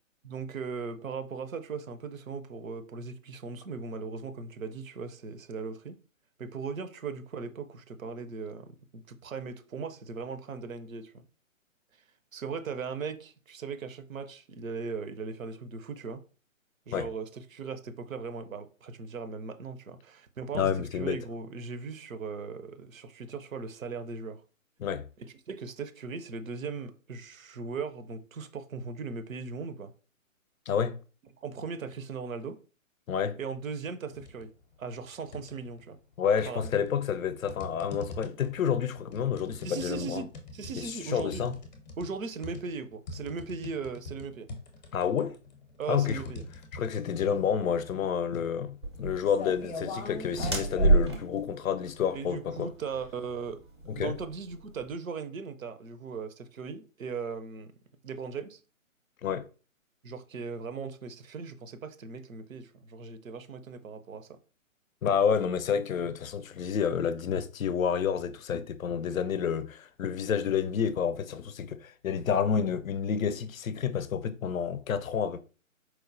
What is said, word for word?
Donc euh, par rapport à ça, tu vois, c'est un peu décevant pour, euh, pour les équipes qui sont en dessous, mais bon, malheureusement, comme tu l'as dit, tu vois, c'est c'est la loterie. Mais pour revenir, tu vois, du coup, à l'époque où je te parlais des, euh, du prime et tout, pour moi, c'était vraiment le prime de la N B A, tu vois. Parce qu'en vrai, t'avais un mec, tu savais qu'à chaque match, il allait, euh, il allait faire des trucs de fou, tu vois. Genre, Ouais. euh, Steph Curry à cette époque-là, vraiment, bah, après tu me diras même maintenant, tu vois. Mais en parlant Ah de ouais, mais Steph c'était une Curry, bête. gros, j'ai vu sur, euh, sur Twitter, tu vois, le salaire des joueurs. Ouais. Et tu sais que Steph Curry, c'est le deuxième joueur, donc tout sport confondu, le mieux payé du monde ou pas? Ah ouais? En premier, t'as Cristiano Ronaldo, et Ouais. en deuxième, t'as Steph Curry, à genre cent trente-six millions, tu vois, Ouais, je par pense qu'à année. l'époque, ça devait être ça. Enfin, à un moment, ça pourrait- peut-être plus aujourd'hui, je crois que non, aujourd'hui, c'est Si, pas si, déjà si, le si, si, droit. si, si, T'es si, si, sûr de ça? aujourd'hui. Aujourd'hui, c'est le mieux payé, gros. C'est le mieux payé, euh, c'est le mieux payé. Ah ouais? Ah Ah, c'est ok, le je, mieux payé. je croyais que c'était Jalen Brown, moi, justement, euh, le, le joueur des des Celtics là, qui avait signé cette année le, le plus gros contrat de l'histoire, je Et crois, ou je du sais pas coup, quoi. t'as, euh, Ok. dans le top dix du coup, tu as deux joueurs N B A, donc tu as du coup euh, Steph Curry et euh, LeBron James, Ouais. genre qui est vraiment en dessous. Mais Steph Curry, je pensais pas que c'était le mec le mieux payé, tu vois. Genre, j'ai été vachement étonné par rapport à ça. Bah ouais, non, mais c'est vrai que, de toute façon, tu le disais, euh, la dynastie Warriors et tout ça a été pendant des années le, le visage de la N B A, quoi. En fait, surtout, c'est qu'il y a littéralement une, une legacy qui s'est créée parce qu'en fait, pendant quatre ans,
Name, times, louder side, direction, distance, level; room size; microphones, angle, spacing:
voice 1, 0.2-6.0 6.4-11.2 12.3-16.2 16.9-24.4 25.2-29.9 31.4-32.6 33.4-34.5 34.8-36.0 36.5-36.7 39.6-41.4 42.0-44.5 45.8-46.4 52.1-53.6 53.9-57.7 58.0-58.6 60.0-64.4, right 5 dB, 75° right, 0.6 m, -38 dB
voice 2, 20.5-21.2 24.8-25.1 30.7-31.0 33.1-33.4 36.2-40.3 40.8-41.5 44.9-45.4 45.9-46.2 46.7-52.7 53.9-54.1 59.2-59.5 65.0-75.4, left 7 dB, 80° left, 0.5 m, -29 dB
sound 1, 34.1-34.5 34.9-35.8 36.4-51.1, left 3 dB, 35° left, 0.6 m, -42 dB
sound 2, 48.8-54.9, right 2 dB, 20° right, 0.4 m, -30 dB
4.3 x 2.1 x 2.5 m
figure-of-eight pair, 140°, 41 cm